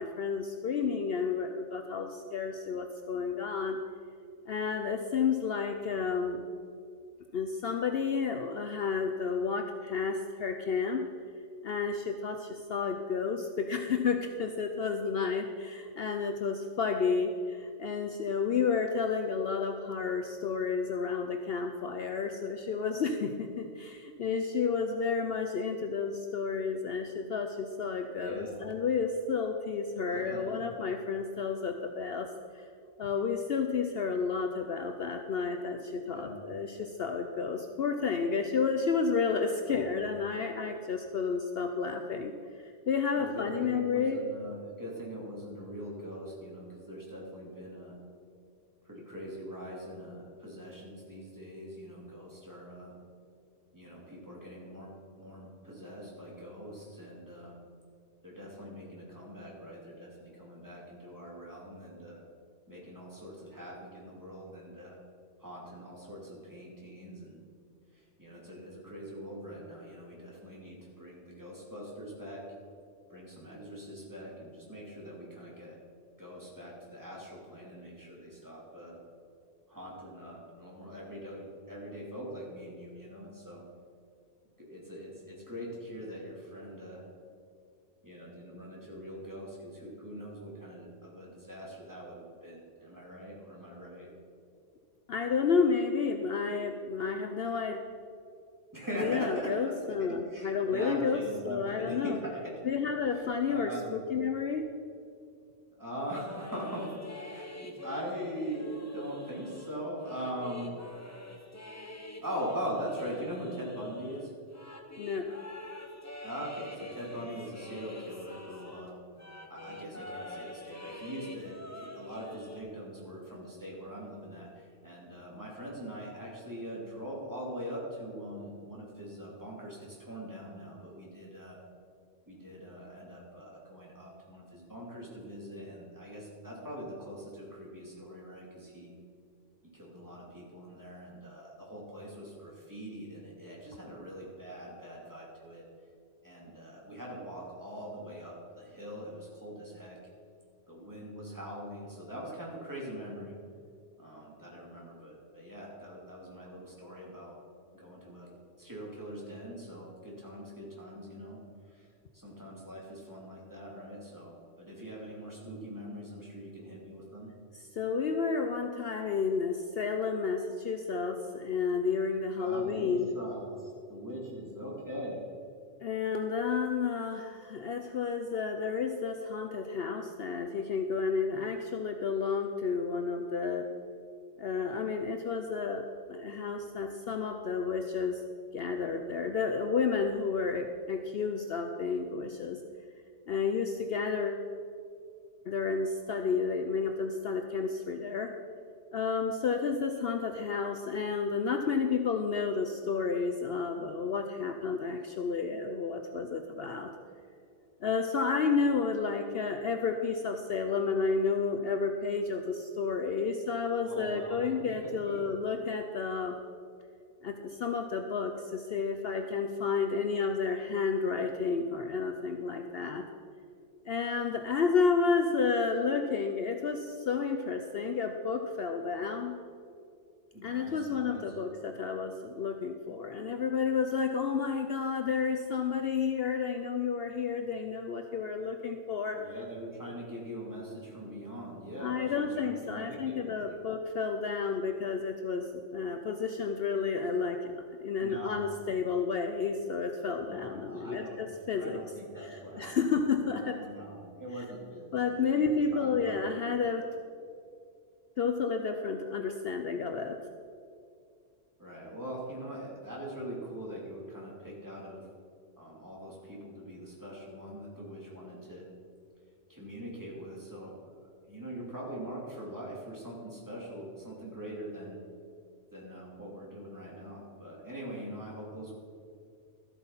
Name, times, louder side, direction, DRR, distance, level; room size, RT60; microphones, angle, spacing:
voice 1, 0.0-3.8 4.5-6.4 7.3-11.0 11.6-32.7 33.0-44.2 95.1-97.9 99.0-102.2 102.7-104.6 115.0-115.3 167.8-173.1 175.8-183.7 184.4-185.8 186.1-188.2 188.5-192.6 193.3-194.5 195.5-198.3 198.9-206.9 207.8-216.4 217.2-223.0 223.9-229.3 230.4-239.2 241.8-251.8 252.2-253.6 254.9-256.8 258.2-260.2, left 5 dB, 60° left, 6 dB, 0.8 m, -31 dB
voice 2, 28.2-28.7 30.1-30.6 36.1-36.4 39.6-40.0 43.1-48.0 48.8-52.9 53.7-57.6 58.2-62.2 62.7-65.0 65.4-67.4 67.9-72.4 73.1-75.8 76.2-79.0 79.7-83.6 84.6-87.0 88.0-94.1 98.7-99.5 100.3-102.5 103.1-103.2 103.5-104.1 105.8-106.9 107.2-107.5 107.8-110.8 111.8-114.3 116.2-118.9 119.5-131.6 132.3-138.9 139.7-145.6 146.2-150.0 150.7-153.3 154.0-157.4 157.7-158.3 158.6-161.4 161.7-167.3 172.4-175.2 213.8-215.2 230.3-231.2 239.2-243.6 248.0-248.5 250.2-251.3 251.6-252.7 253.2-255.0 255.3-256.5 261.6-265.1 265.6-268.7 269.5-270.7 271.3-275.0 275.7-278.8, equal, 15° right, -4 dB, 2.6 m, -42 dB
sound 1, 106.1-118.9 119.2-122.6, left 2 dB, 15° left, 0.9 m, -45 dB
13.0 x 8.2 x 5.6 m, 2.3 s
omnidirectional pair, 1.2 m